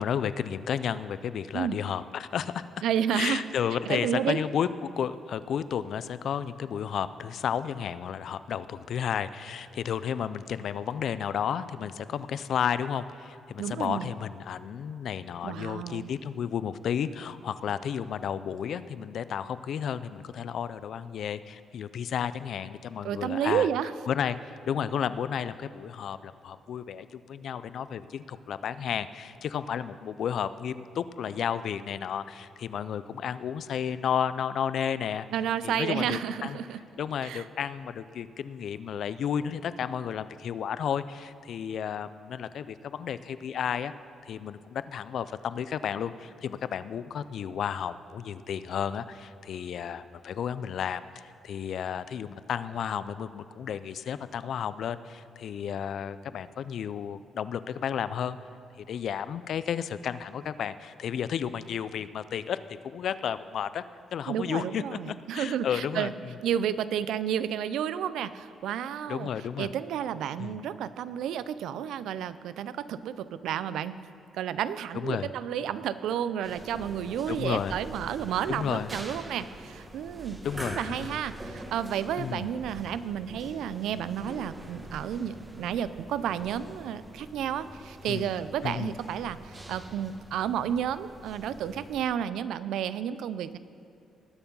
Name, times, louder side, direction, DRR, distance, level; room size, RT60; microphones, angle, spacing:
voice 1, 0.0-2.6 3.1-23.7 24.1-35.3 35.6-36.6 37.0-43.9 44.2-58.4 58.8-63.8 64.1-66.3 69.1-69.7 70.4-70.6 74.9-75.3 77.3-77.8 78.5-78.9 80.4-81.2 82.2-82.5 88.0-88.3 88.6-88.9, left 8 dB, 55° left, 14 dB, 0.4 m, -32 dB
voice 2, 2.8-3.4 3.9-4.4 13.6-14.1 15.4-16.1 23.0-23.9 35.3-36.8 37.2-37.4 64.3-66.1 66.4-69.3 69.6-74.0 74.3-80.4 80.8-93.6, right 9 dB, 90° right, 14 dB, 0.4 m, -31 dB
sound 1, 76.4-92.1, right 1 dB, 15° right, 1.1 m, -44 dB
19.5 x 7.0 x 5.4 m, 2.7 s
cardioid pair, 160°, 0 cm